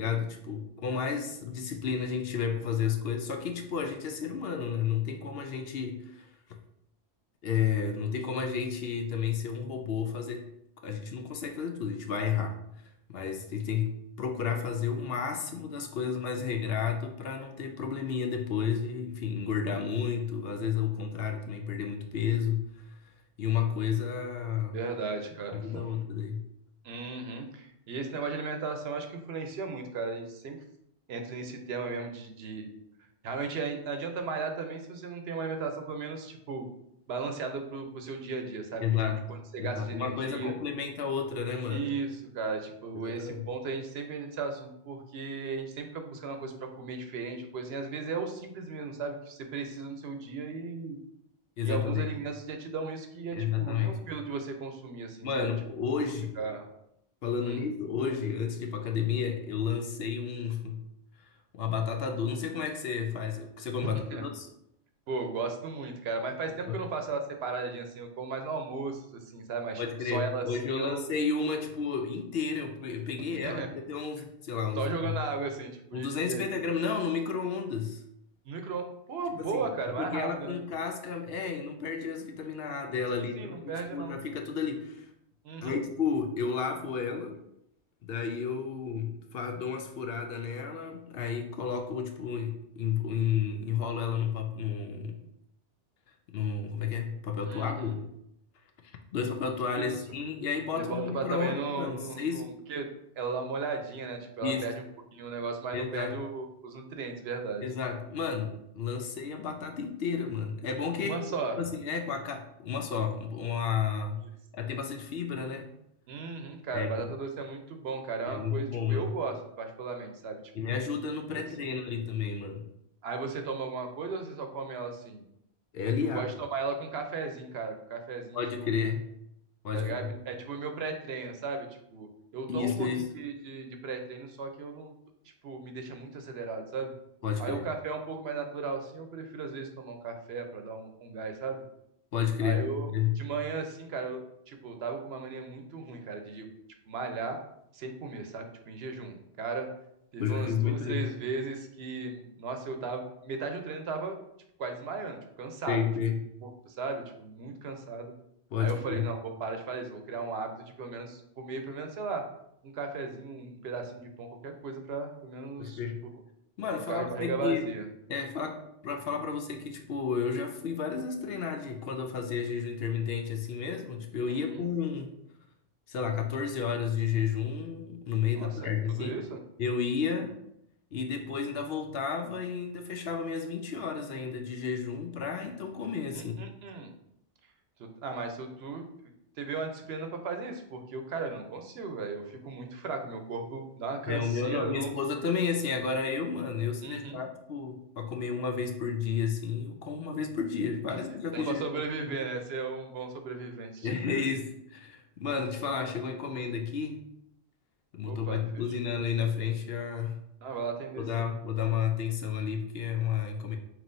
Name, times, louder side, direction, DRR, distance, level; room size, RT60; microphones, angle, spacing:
voice 1, 0.0-6.3 7.4-10.4 10.8-12.6 13.1-22.7 23.4-24.8 25.5-26.4 38.8-39.2 39.6-41.9 43.0-43.4 51.6-52.1 53.3-54.0 55.2-56.4 57.2-60.8 61.5-64.5 66.7-66.8 69.8-75.2 75.9-78.0 79.4-79.6 80.0-85.1 85.6-87.4 88.0-95.2 96.3-98.1 99.1-102.5 104.4-104.7 105.7-106.2 107.6-111.2 111.6-114.2 114.5-115.7 116.7-117.0 118.3-119.1 120.5-122.6 125.7-126.2 128.3-129.1 129.6-130.1 132.5-133.0 137.2-137.6 142.1-143.2 150.2-151.1 155.7-156.2 158.5-159.1 165.6-166.0 166.6-167.7 168.1-175.1 175.9-179.2 179.6-180.4 180.9-186.4 194.1-202.2 203.8-207.0 207.9-210.2 211.0-213.6, left 7 dB, 70° left, 4 dB, 0.8 m, -32 dB
voice 2, 24.7-25.8 26.8-30.6 31.1-32.7 33.2-36.7 37.1-40.5 41.7-51.0 51.6-55.5 56.4-56.6 57.4-57.6 64.1-64.3 65.1-71.1 73.3-73.7 74.8-76.5 78.5-80.6 83.1-84.2 85.4-85.8 97.4-97.9 99.7-100.0 100.8-102.9 103.2-104.7 105.1-107.6 111.0-111.6 116.1-120.8 121.3-121.8 123.0-125.2 126.0-128.7 129.7-132.9 133.1-134.9 135.4-136.9 137.4-141.6 142.4-144.2 144.5-146.5 146.9-147.4 147.7-149.7 150.1-154.2 154.6-155.8 156.4-158.1 158.6-162.3 162.6-165.8 166.9-167.9 174.3-174.6 178.3-179.4 186.1-186.9 187.8-188.8 189.4-194.9 196.8-197.3 201.3-204.2 208.1-208.6 210.4-211.3, right 4 dB, 75° right, 5 dB, 0.9 m, -36 dB
5.5 x 3.0 x 2.6 m, 0.76 s
omnidirectional pair, 1.1 m